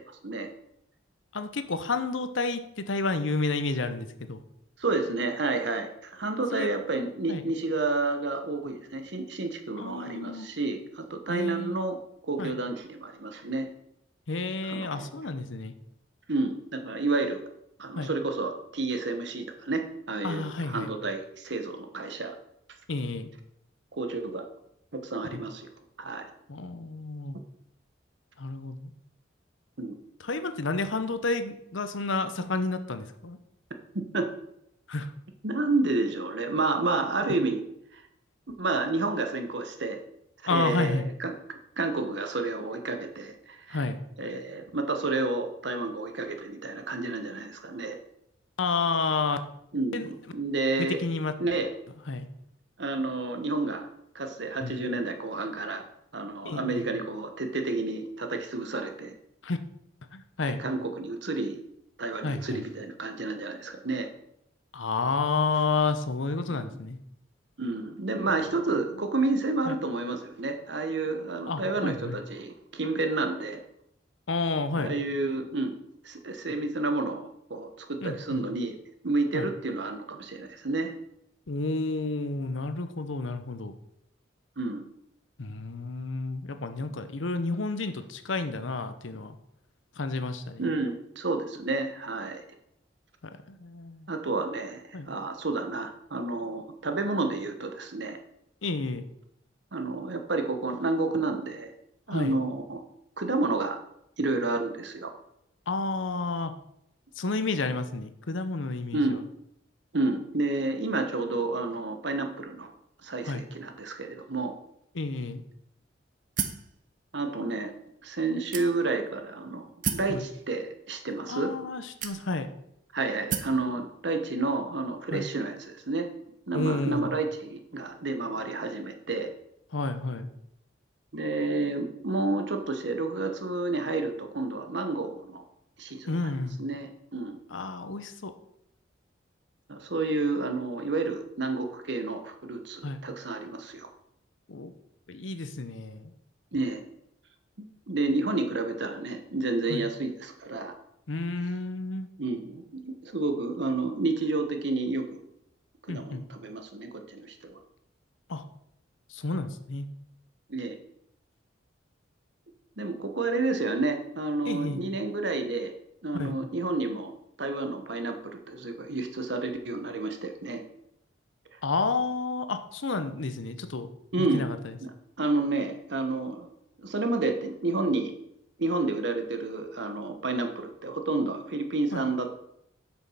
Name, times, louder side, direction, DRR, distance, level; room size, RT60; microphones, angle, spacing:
voice 1, 1.3-4.4 6.5-6.7 7.3-7.4 9.8-10.5 11.3-11.8 12.4-12.5 14.3-15.7 17.9-18.1 20.2-20.9 22.9-23.3 25.3-25.4 26.5-27.4 28.4-28.9 30.2-33.4 34.9-35.1 40.5-41.1 43.7-44.0 48.6-49.4 49.9-50.1 50.8-51.3 52.1-52.3 54.6-54.8 56.4-56.9 59.4-59.6 60.1-60.6 62.2-62.6 64.7-67.0 69.7-69.8 71.5-72.2 74.3-74.9 78.0-78.4 79.3-79.5 81.5-83.7 85.4-89.4 90.0-90.7 93.2-94.1 94.9-95.1 98.6-99.1 102.1-102.4 105.7-106.5 107.2-109.2 113.2-113.4 114.9-115.4 120.1-120.2 121.3-122.5 125.1-125.3 126.5-127.2 129.7-130.3 136.1-136.6 137.5-138.3 142.8-143.0 144.5-144.7 145.1-146.1 149.7-149.9 151.1-152.1 155.9-156.2 158.3-158.4 159.1-159.9 164.5-164.9 166.1-166.4 171.6-173.9 174.2-174.8 181.9-182.0, left 3 dB, 85° left, 10 dB, 0.8 m, -31 dB
voice 2, 4.8-12.0 12.2-13.7 14.6-15.1 16.3-17.4 17.8-22.3 23.9-24.4 24.9-25.7 26.0-26.2 29.8-30.0 33.9-34.3 35.4-37.6 37.9-38.0 38.6-40.0 40.5-41.3 41.8-43.8 44.2-48.0 49.7-51.0 51.4-51.7 52.8-53.9 54.1-55.8 56.1-59.1 60.6-61.6 62.0-64.1 66.5-66.7 67.6-73.6 74.8-75.7 76.0-78.7 79.0-80.9 84.6-84.8 90.6-92.4 94.1-94.8 95.1-98.2 99.7-101.7 102.1-102.8 103.2-103.8 104.2-105.1 108.9-109.1 109.9-112.7 113.0-114.5 117.1-117.7 118.0-121.5 122.9-126.1 126.5-129.3 131.1-135.4 135.8-136.1 136.6-137.4 139.7-143.9 146.5-146.8 147.9-150.7 152.2-155.2 155.9-157.6 160.5-160.8 162.8-165.7 166.0-167.1 167.4-170.6 171.5-171.6 174.1-174.4 174.8-174.9 175.2-176.5 176.8-178.1 178.6-182.3, right 3 dB, 65° right, 7 dB, 1.1 m, -30 dB
sound 1, 116.4-116.7 117.5-117.6 118.5-119.0 119.8-120.2 121.1-121.2 122.0-122.5 123.3-123.6, right 7 dB, 45° right, 0.7 m, -32 dB
7.8 x 6.3 x 5.6 m, 0.77 s
head